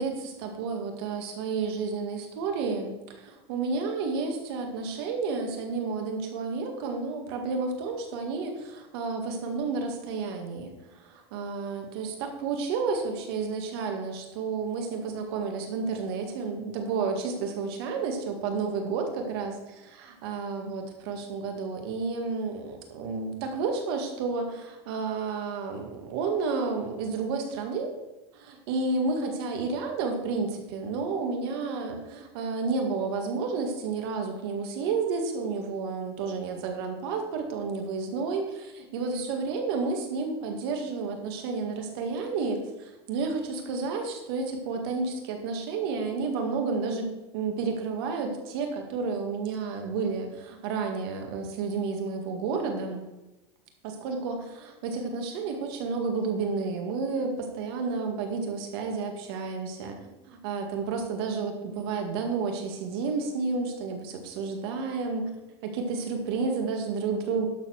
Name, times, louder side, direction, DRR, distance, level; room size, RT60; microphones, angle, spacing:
voice 1, 0.0-10.7 11.0-27.9 28.3-53.0 53.8-60.0 60.3-65.3 65.6-67.5, right 4 dB, 60° right, 4 dB, 1.8 m, -31 dB
11.5 x 4.2 x 6.3 m, 1.0 s
supercardioid pair, 165°, 14 cm